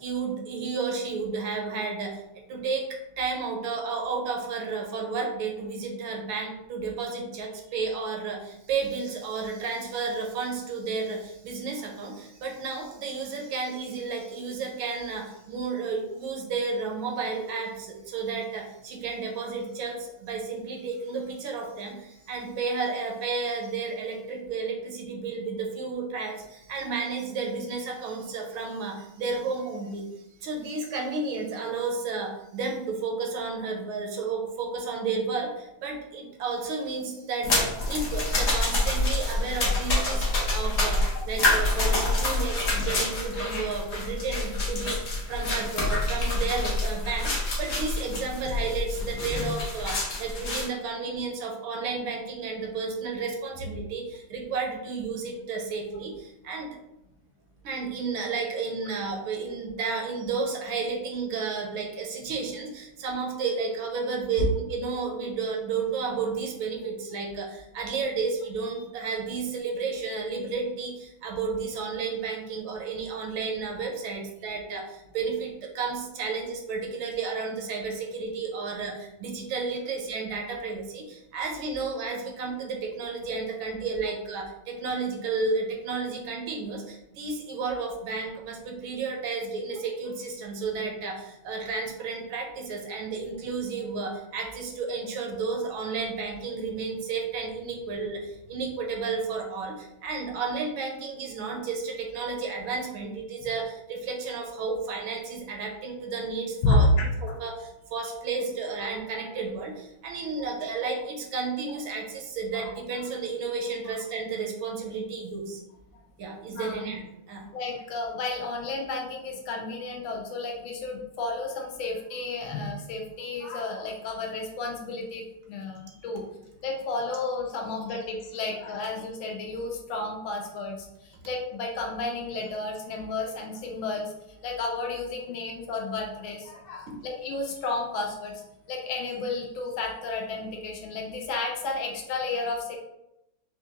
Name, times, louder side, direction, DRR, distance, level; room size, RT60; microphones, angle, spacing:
voice 1, 0.0-30.0 30.4-56.8 57.6-106.9 107.2-115.6 116.2-117.4 127.9-128.0 136.9-137.0, right 4 dB, 75° right, 1 dB, 1.4 m, -32 dB
sound 1, 37.4-50.7, left 2 dB, 55° left, 0.7 m, -27 dB
voice 2, 106.6-107.4 110.4-110.5 112.5-112.7 113.9-114.0 116.5-116.9 117.5-126.2 126.6-134.1 134.4-142.8, left 2 dB, 75° left, 1 dB, 1.3 m, -31 dB
4.3 x 2.3 x 2.7 m, 0.88 s
omnidirectional pair, 2.3 m